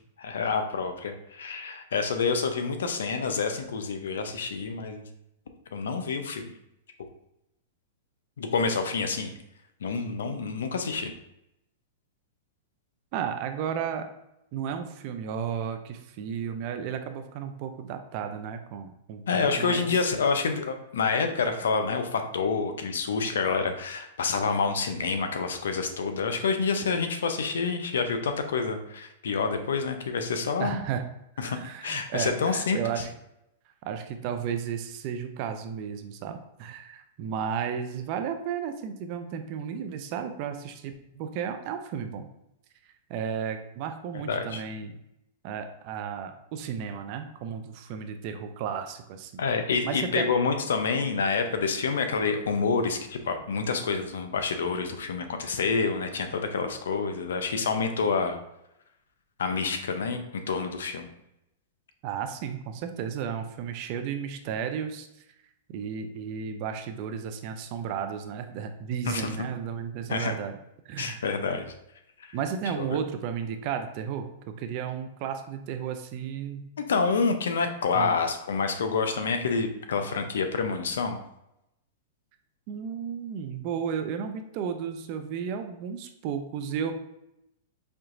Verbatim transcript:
É a própria. Essa daí eu só vi muitas cenas, essa inclusive eu já assisti, mas eu não vi o filme. Tipo, do começo ao fim, assim. Não, não, nunca assisti. Ah, agora não é um filme, ó, que filme. Ele acabou ficando um pouco datado, né, com, com o É, eu acho tempo, que hoje em dia, mas eu acho que na época era falar, né, o fator, aquele susto que a galera passava mal no cinema, aquelas coisas todas. Eu acho que hoje em dia, se a gente for assistir, a gente já viu tanta coisa pior depois, né, que vai ser só. Vai ser tão é, eu simples. acho, acho que talvez esse seja o caso mesmo, sabe? Mas vale a pena se tiver um tempinho livre, sabe, para assistir, porque é, é um filme bom. É, marcou muito Verdade. também é, a- o cinema, né? Como um filme de terror clássico, assim. É, Mas e, você e pegou quer. muito também na época desse filme aqueles rumores que tipo, muitas coisas nos bastidores do filme aconteceu, né? Tinha todas aquelas coisas. Acho que isso aumentou a, a mística, né? Em torno do filme. Ah, sim, com certeza. É um filme cheio de mistérios e, e bastidores, assim, assombrados, né? Dizem, né? Não sei se é verdade. Verdade. Mas você tem Deixa eu algum ver. outro para me indicar de terror? Que eu queria um clássico de terror, assim. Então, um que não é Hum. clássico, mas que eu gosto também é aquele, aquela franquia Premonição. Hum, boa, eu, eu não vi todos, eu vi alguns poucos. Eu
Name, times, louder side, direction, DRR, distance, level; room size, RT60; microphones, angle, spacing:
voice 1, 0.2-5.0 5.7-6.5 8.4-9.3 9.8-11.1 19.3-30.8 31.4-32.8 44.1-44.6 49.4-58.4 59.4-61.1 69.1-69.3 70.1-70.3 71.0-71.7 72.8-72.9 76.9-81.2, left 5 dB, 85° left, 6 dB, 0.5 m, -28 dB
voice 2, 13.1-14.1 14.5-19.9 30.6-31.0 31.4-33.1 33.8-42.3 43.1-45.0 45.4-49.4 49.8-50.3 62.0-65.1 65.7-70.5 70.8-71.2 72.3-76.7 77.9-78.1 82.7-86.9, right 7 dB, 45° right, 7 dB, 0.5 m, -33 dB
4.4 x 2.8 x 2.5 m, 0.83 s
hypercardioid pair, 130°, 0 cm